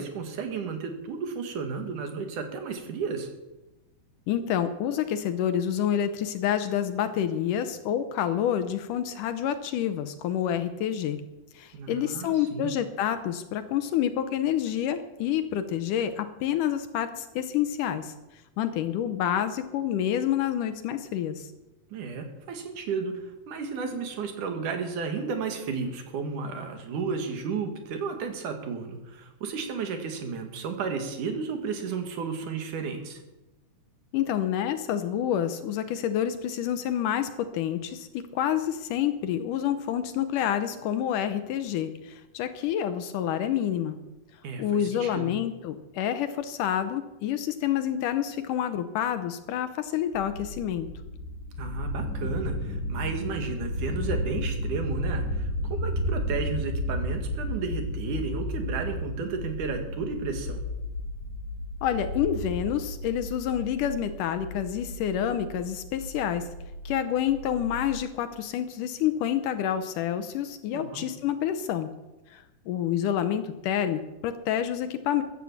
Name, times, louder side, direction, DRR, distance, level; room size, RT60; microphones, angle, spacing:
voice 1, 0.0-3.3 11.7-12.7 21.9-33.2 44.4-45.3 51.6-60.6 70.7-71.1, right 5 dB, 65° right, 5 dB, 3.2 m, -33 dB
voice 2, 4.3-11.2 11.5-18.1 18.6-21.5 34.1-38.1 38.3-44.0 44.6-50.9 61.8-66.5 66.9-71.9 72.3-75.2, left 10 dB, 75° left, 10 dB, 2.2 m, -28 dB
sound 1, 50.1-68.0, left 1 dB, 60° left, 2.9 m, -33 dB
14.5 x 10.5 x 7.2 m, 1.0 s
omnidirectional pair, 4.0 m